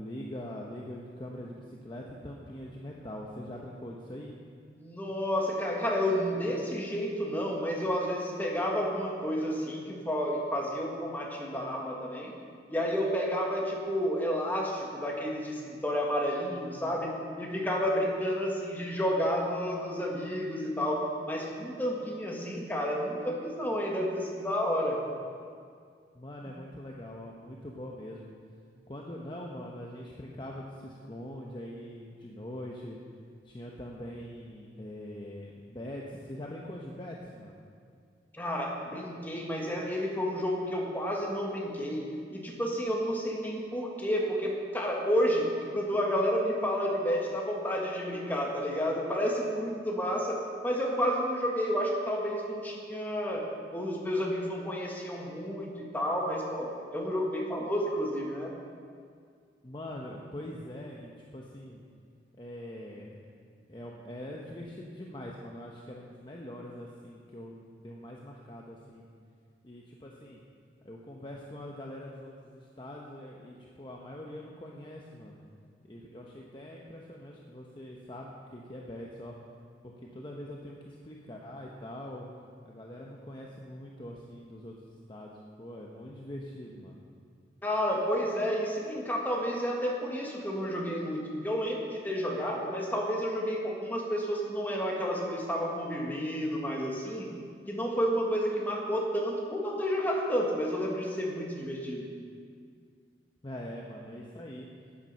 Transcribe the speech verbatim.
Liga, liga de câmera de bicicleta e tampinha de metal. Você já brincou disso aí? Nossa, cara, cara, eu desse jeito não, mas eu às vezes pegava alguma coisa assim que fazia um formatinho da arma também. E aí eu pegava tipo elástico daqueles de cintura amarelinho, sabe? E ficava brincando assim de jogar nos, nos amigos e tal. Mas com tampinha assim, cara, eu nunca fiz não, ainda deve ter sido da hora. Mano, é muito legal, muito bom mesmo. Quando não, mano, a gente brincava de se esconde aí de noite. Tinha também é, bets. Você já brincou de bets, mano? Cara, brinquei, mas ele foi um jogo que eu quase não brinquei. E tipo assim, eu não sei nem porquê. Porque, cara, hoje, quando a galera me fala de bet, dá vontade de brincar, tá ligado? Parece muito massa, mas eu quase não joguei. Eu acho que talvez não tinha... Os meus amigos não conheciam muito e tal, mas pô, é um jogo bem famoso, inclusive, né? Mano, pois é, tipo assim, é, é, é divertido demais, mano. Eu acho que é um dos melhores, assim, que eu tenho mais marcado, assim. E, tipo assim, eu converso com a galera dos outros estados e, tipo, a maioria não conhece, mano. E eu achei até impressionante que você sabe o que é bets, ó, porque toda vez eu tenho que explicar e tal. A galera não conhece muito, assim, dos outros estados. Pô, é muito divertido, mano. Cara, pois é, e se brincar talvez é até por isso que eu não joguei muito, porque eu lembro de ter jogado, mas talvez eu joguei com algumas pessoas que não eram aquelas que eu estava convivendo, mas assim, que não foi uma coisa que marcou tanto, por não ter jogado tanto, mas eu lembro de ser muito divertido. É, mano, é isso aí.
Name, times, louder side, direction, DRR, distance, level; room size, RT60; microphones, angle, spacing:
voice 1, 0.0-4.3 26.1-28.3 28.9-33.0 33.4-37.6 59.6-61.8 62.4-63.1 63.7-69.0 69.6-70.4 70.8-75.4 75.8-79.3 79.8-82.3 82.6-84.8 85.1-87.0 103.4-104.7, left 1 dB, 25° left, -2 dB, 0.9 m, -43 dB
voice 2, 4.8-12.3 12.7-17.1 17.4-25.0 38.4-50.4 50.6-53.4 53.7-58.5 87.6-97.3 97.7-102.1, equal, 10° left, -2 dB, 1.6 m, -31 dB
13.0 x 9.1 x 5.5 m, 2.2 s
head